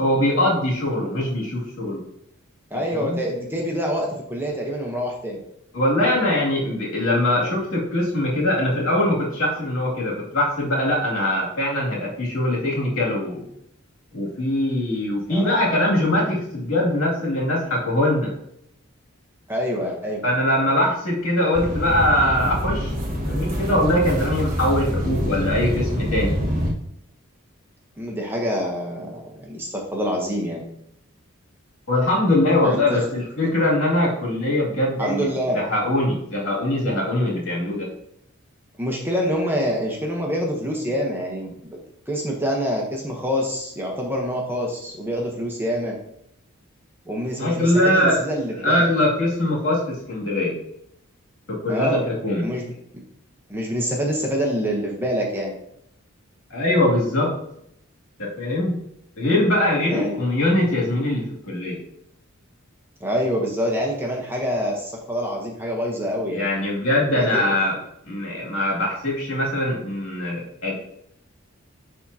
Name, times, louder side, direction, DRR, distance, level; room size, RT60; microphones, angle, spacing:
voice 1, 0.0-2.0 2.9-3.2 5.7-13.4 14.1-18.3 20.2-22.9 23.3-26.3 31.9-35.3 35.5-37.9 47.4-48.2 48.6-50.5 51.5-52.4 56.5-57.3 58.2-58.7 59.2-61.8 66.3-67.8 68.1-70.7, left 1 dB, 75° left, -4 dB, 2.5 m, -22 dB
voice 2, 2.7-5.4 15.3-15.6 19.5-20.2 28.0-30.6 32.6-33.0 35.0-35.6 38.8-41.7 42.1-46.0 47.1-48.9 51.7-52.0 52.4-52.7 53.5-55.5 59.9-60.2 63.0-66.5 67.1-67.5, equal, 10° right, -1 dB, 1.0 m, -26 dB
sound 1, 21.5-26.7, equal, 35° right, 1.4 m, -25 dB
10.5 x 3.7 x 2.8 m, 0.74 s
head